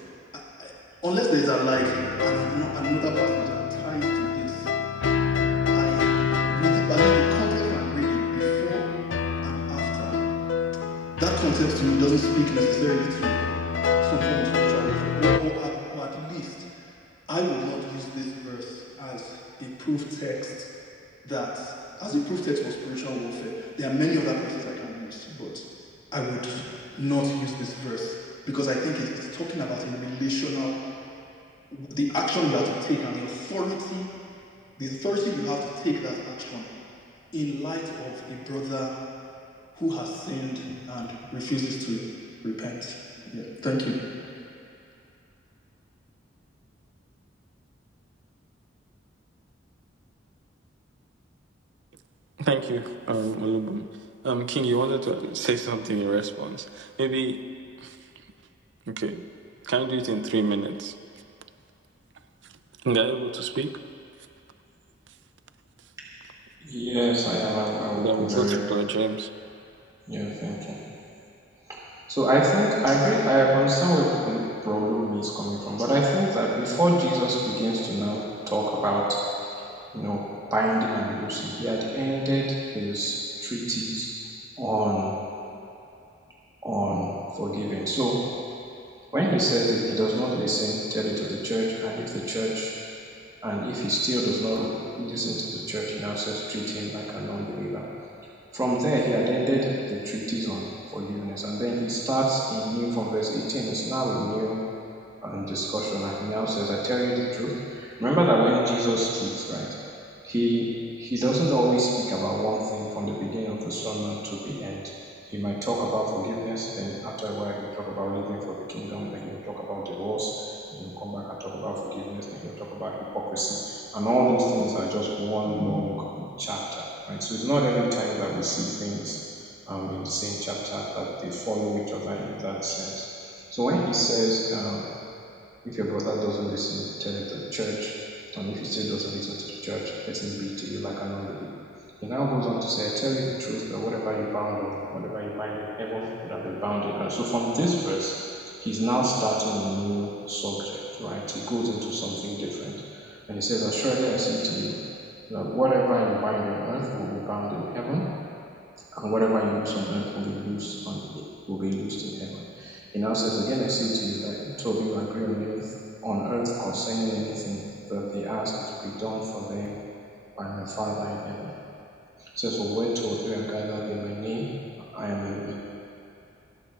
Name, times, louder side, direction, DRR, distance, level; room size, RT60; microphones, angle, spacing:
voice 1, 0.3-0.7 1.0-4.7 5.7-6.0 6.5-8.8 9.4-10.2 11.1-13.4 14.0-16.5 17.3-20.7 21.2-21.7 22.0-25.6 26.1-26.7 26.9-28.2 28.5-30.7 31.7-34.1 34.8-36.7 37.3-38.9 39.8-42.1 42.4-43.0 43.3-43.9, left 1 dB, 25° left, -4 dB, 2.0 m, -29 dB
sound 1, 1.8-15.4, left 6 dB, 75° left, 0.4 m, -25 dB
voice 2, 52.4-53.9 54.2-57.4 57.8-58.0 58.9-59.2 59.6-60.9 62.8-63.7 68.0-69.3, right 4 dB, 70° right, 11 dB, 0.5 m, -27 dB
voice 3, 66.6-68.6 70.1-70.8 71.7-79.7 79.9-84.1 84.6-85.1 86.6-88.2 89.1-92.7 93.4-97.9 98.5-104.6 105.2-109.7 110.2-110.7 111.0-114.8 115.2-129.2 129.7-134.9 135.6-137.9 138.3-141.5 142.0-148.2 148.6-154.8 155.3-158.1 158.9-165.7 166.0-169.7 170.4-171.5 172.2-174.5 174.9-175.5, right 1 dB, 20° right, -5 dB, 1.3 m, -27 dB
28.5 x 11.5 x 2.5 m, 2.7 s
head